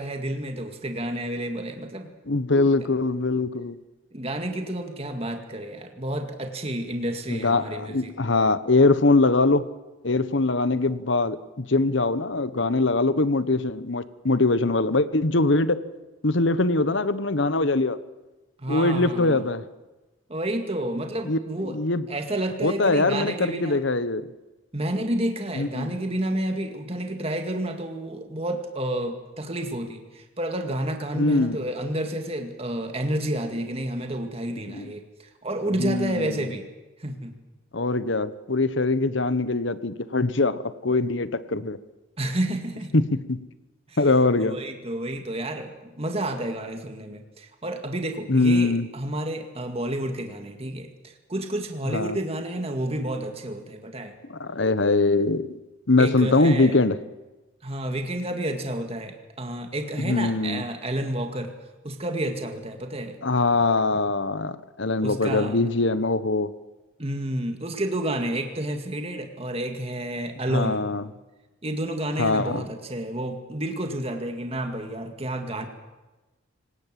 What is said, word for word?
है दिल में तो उसके गाने अवेलेबल है, मतलब बिल्कुल बिल्कुल। गाने की तो हम क्या बात करें यार, बहुत अच्छी इंडस्ट्री है गा हमारी म्यूजिक में। हाँ, एयरफोन लगा लो। एयरफोन लगाने के बाद जिम जाओ ना, गाने लगा लो कोई मोटिवेशन मोटिवेशन वाला, भाई जो वेट तुमसे लिफ्ट नहीं होता ना, अगर तुमने गाना बजा लिया वो वेट लिफ्ट हो हाँ जाता है। वही तो, ये मतलब वो ये ऐसा लगता है होता है कि यार, मैंने गाने के करके बिना, देखा है ये। मैंने भी देखा है गाने के हम्म। बिना मैं अभी उठाने की ट्राई करूँ ना तो वो बहुत अ, तकलीफ होती है। पर अगर गाना कान में है ना तो हम्म। अंदर से ऐसे एनर्जी आती है कि नहीं हमें तो उठा ही देना है ये, और उठ जाता है वैसे भी। हम्म। और क्या, पूरे शरीर की जान निकल जाती कि हट जा, अब कोई नहीं है टक्कर पे। अरे और क्या। वही तो वही तो यार, मजा आता है गाने सुनने में। और अभी देखो ये हम्म। हमारे बॉलीवुड के गाने ठीक है, कुछ कुछ हॉलीवुड के हाँ। गाने हैं ना वो भी बहुत अच्छे होते हैं, पता है। आए हाय, मैं एक सुनता हूँ है, वीकेंड। हाँ वीकेंड का भी अच्छा होता है। अ, एक है ना हम्म। एलन वॉकर, उसका भी अच्छा होता है पता है। हाँ, एलन वॉकर उसका का बीजीएम, ओहो। हम्म उसके दो गाने, एक तो है फेडेड और एक है अलोन। हाँ ये दोनों गाने हैं ना बहुत हाँ। अच्छे हैं, वो दिल को छू जाते हैं कि ना भाई यार क्या गाने।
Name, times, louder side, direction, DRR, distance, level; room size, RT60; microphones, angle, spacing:
voice 1, 0.0-2.1 4.1-8.1 18.6-19.4 20.3-21.8 22.1-23.8 24.7-36.6 37.0-37.3 42.2-42.9 43.9-44.0 44.4-54.1 56.0-56.8 57.6-61.5 61.8-63.2 65.0-65.6 67.0-70.8 71.6-75.6, right 1 dB, 30° right, 5 dB, 2.1 m, -30 dB
voice 2, 2.3-3.8 7.3-9.6 10.0-15.8 16.2-18.0 18.7-19.6 21.3-22.0 22.6-24.3 25.6-25.9 31.1-31.6 34.7-34.9 35.7-36.4 37.7-41.8 42.9-43.4 44.0-44.6 48.3-48.8 51.9-52.2 54.4-55.6 55.9-57.0 60.0-60.6 63.2-66.5 70.5-71.1 72.2-72.6, left 2 dB, 60° left, 14 dB, 1.2 m, -22 dB
25.5 x 18.5 x 7.7 m, 1.1 s
head